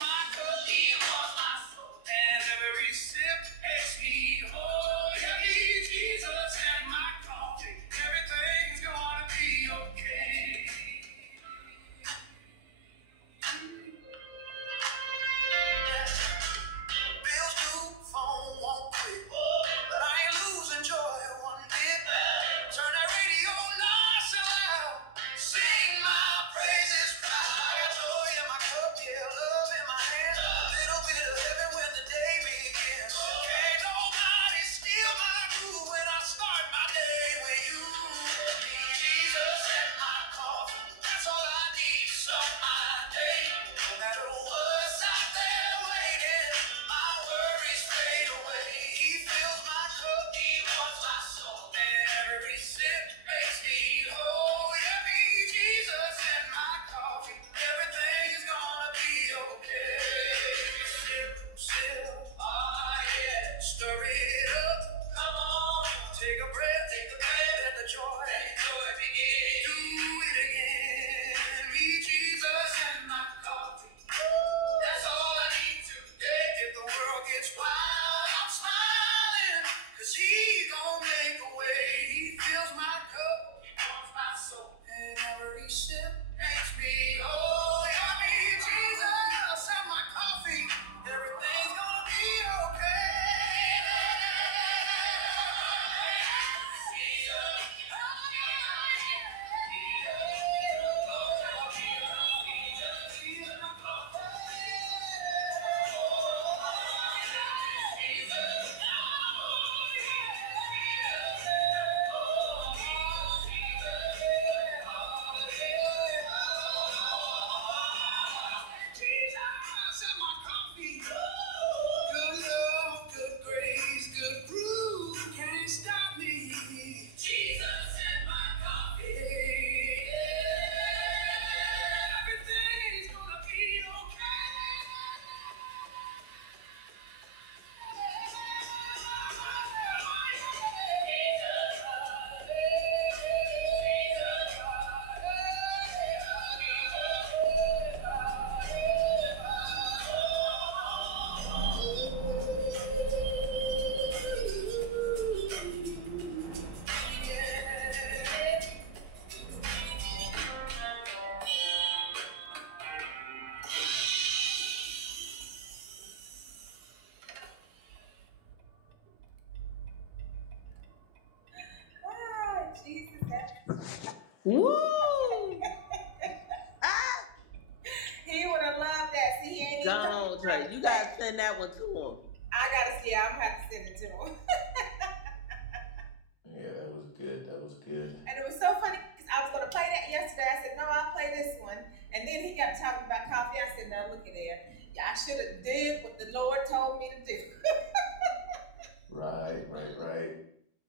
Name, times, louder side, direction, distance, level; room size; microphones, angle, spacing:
voice 1, 0.0-12.6 12.8-13.0 13.4-168.1 171.5-173.4 175.6-176.6 177.8-180.1 180.4-181.1 182.5-185.1 185.5-185.8 188.3-189.0 189.3-198.9, right 7 dB, 75° right, 2.5 m, -32 dB
sound 1, 59.7-71.8, right 1 dB, 65° left, 1.5 m, -49 dB
sound 2, 147.5-160.8, right 3 dB, 30° right, 1.6 m, -41 dB
voice 2, 173.7-174.1 174.5-175.6 176.8-177.3 179.8-182.2, left 10 dB, 90° left, 2.6 m, -30 dB
voice 3, 186.4-188.3 199.1-200.3, left 2 dB, 50° left, 0.3 m, -39 dB
6.5 x 5.4 x 6.1 m
omnidirectional pair, 4.5 m